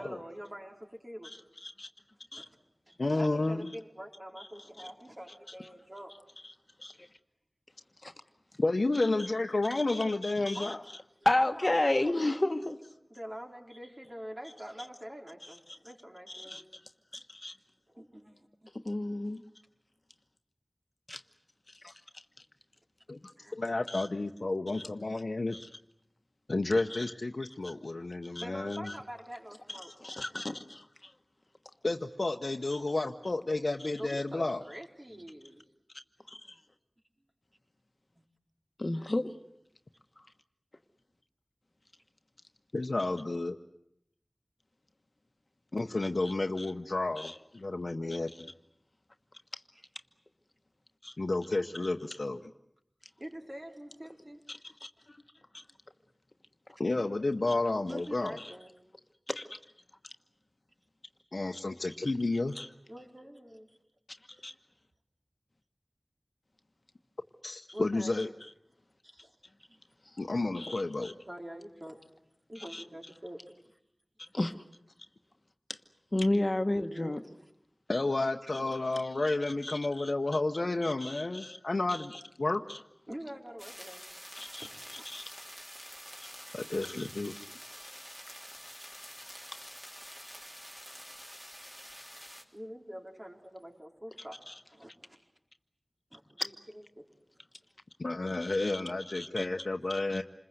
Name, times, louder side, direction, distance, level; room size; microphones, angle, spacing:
voice 1, 0.0-1.3 2.3-2.4 2.9-6.1 10.5-10.8 11.3-12.4 13.1-16.6 17.9-18.5 23.4-23.6 28.4-29.9 34.0-35.7 38.2-38.3 49.7-49.8 53.2-54.4 57.8-58.7 62.9-63.8 67.7-68.3 69.0-69.4 69.7-69.9 71.3-72.0 72.5-73.8 76.7-77.4 78.4-78.5 83.1-84.0 84.3-85.0 92.5-94.4 94.7-95.2 96.1-97.0, equal, 40° right, 4.4 m, -45 dB
voice 2, 1.2-1.9 2.3-2.5 4.4-4.5 4.8-4.9 5.5-5.6 6.4-6.5 6.8-7.1 8.0-8.1 9.7-10.7 11.2-12.8 15.4-15.5 16.3-16.6 17.1-17.5 18.8-19.4 21.1-21.2 23.9-24.1 24.7-24.8 25.5-25.7 27.6-27.7 28.3-28.4 28.9-29.0 29.9-31.1 36.3-36.6 38.8-39.3 40.2-40.3 46.2-46.7 47.2-47.3 49.5-49.6 51.0-51.1 54.5-55.2 55.5-55.6 58.4-58.5 59.3-59.6 62.5-62.7 64.4-64.5 70.1-70.2 70.5-71.1 72.6-72.8 74.3-74.6 75.7-75.8 76.1-77.2 79.6-80.1 80.8-81.6 81.9-82.2 82.7-82.8 84.4-84.7 85.0-85.3 87.0-87.1 94.5-94.6 96.4-96.5 98.4-98.7 99.1-99.4 99.9-100.2, left 1 dB, 50° left, 1.2 m, -33 dB
voice 3, 3.0-3.7 8.6-10.8 21.8-21.9 23.1-23.2 23.5-25.6 26.5-28.9 31.8-34.6 42.7-43.6 45.7-48.5 51.2-52.5 56.8-58.4 61.3-62.6 67.4-68.3 70.2-71.1 77.9-82.1 82.4-82.6 86.5-87.3 98.0-100.2, left 2 dB, 75° left, 0.9 m, -31 dB
Splashy Electric, 83.6-92.4, equal, 15° right, 3.5 m, -47 dB
27.5 x 21.0 x 8.0 m
wide cardioid pair, 50°, 0 cm